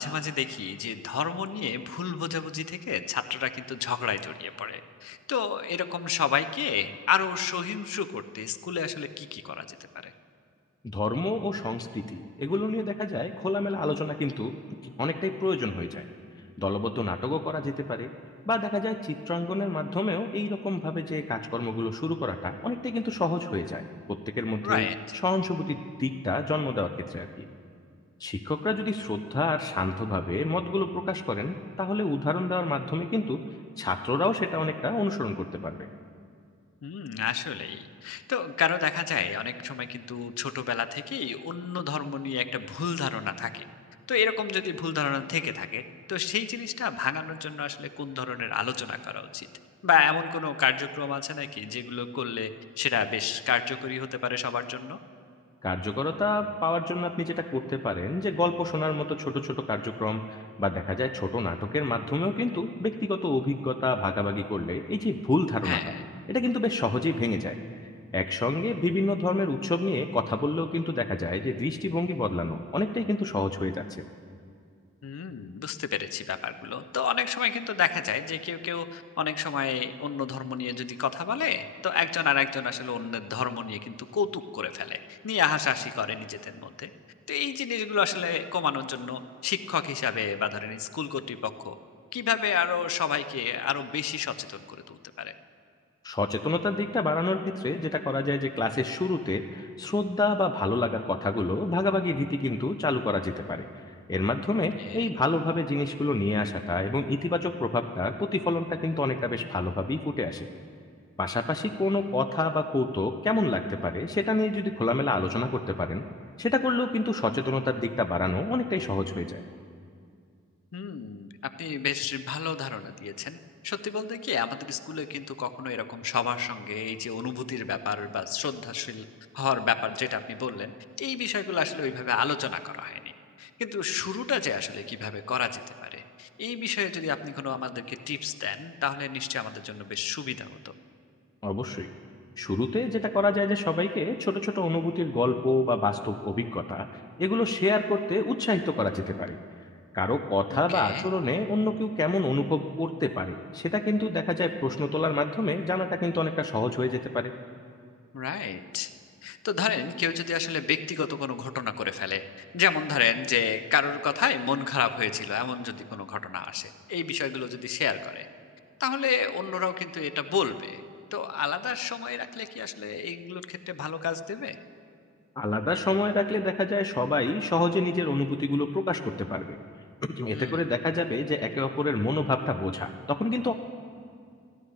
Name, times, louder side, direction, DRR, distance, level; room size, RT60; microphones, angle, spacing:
voice 1, 0.0-9.8 10.0-10.1 24.6-25.0 36.8-43.6 44.1-45.8 46.1-49.5 49.8-52.5 52.8-55.0 65.6-66.0 75.0-86.9 87.3-91.7 92.1-95.3 104.5-105.1 120.7-121.3 121.6-123.4 123.6-129.0 129.3-130.7 131.0-133.0 133.4-140.6 150.5-151.1 158.1-158.9 159.2-162.2 162.5-168.3 168.8-170.8 171.1-174.6 180.3-180.7, left 8 dB, 90° left, 12 dB, 0.4 m, -30 dB
voice 2, 10.9-14.5 14.8-16.0 16.6-18.1 18.5-24.9 25.2-27.5 28.2-33.4 33.8-35.9 55.6-65.8 66.3-67.6 68.1-73.8 96.0-103.6 104.1-110.5 111.2-116.0 116.4-119.4 141.4-141.9 142.4-149.4 149.9-157.3 175.4-179.6 180.0-183.5, left 2 dB, 20° left, 7 dB, 0.3 m, -28 dB
14.0 x 11.5 x 3.3 m, 2.3 s
head